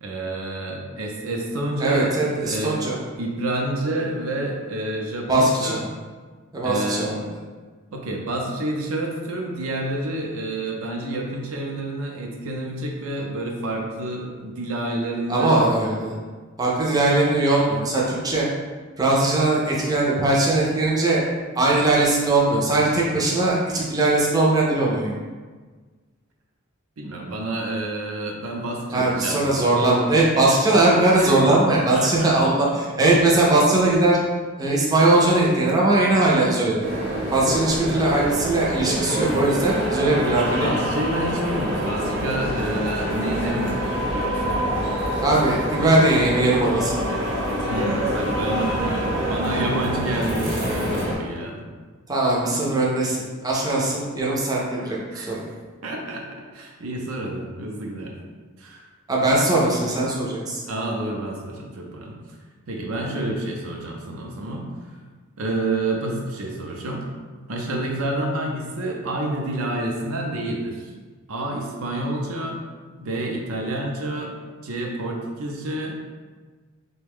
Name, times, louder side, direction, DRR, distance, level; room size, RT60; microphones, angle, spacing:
voice 1, 0.0-2.1 2.5-2.8 3.2-5.8 6.6-7.2 7.9-15.6 27.0-29.6 31.2-31.4 31.9-32.5 40.6-44.6 47.7-51.6 55.1-55.4 55.8-58.1 58.6-58.8 60.6-62.1 62.7-64.7 65.4-67.1 67.5-70.9 71.3-72.6 73.0-74.3 74.6-76.0, right 1 dB, 80° right, 0 dB, 0.5 m, -29 dB
voice 2, 1.8-3.0 5.3-5.8 6.5-7.2 15.3-16.2 16.6-18.5 19.0-21.2 21.6-25.1 28.9-34.2 34.6-36.8 37.3-40.7 45.2-47.1 50.3-50.5 52.1-55.4 59.1-60.6, right 2 dB, 20° right, -5 dB, 0.5 m, -20 dB
sound 1, 36.8-51.2, equal, 55° right, 0.9 m, -26 dB
3.3 x 2.2 x 3.4 m, 1.4 s
head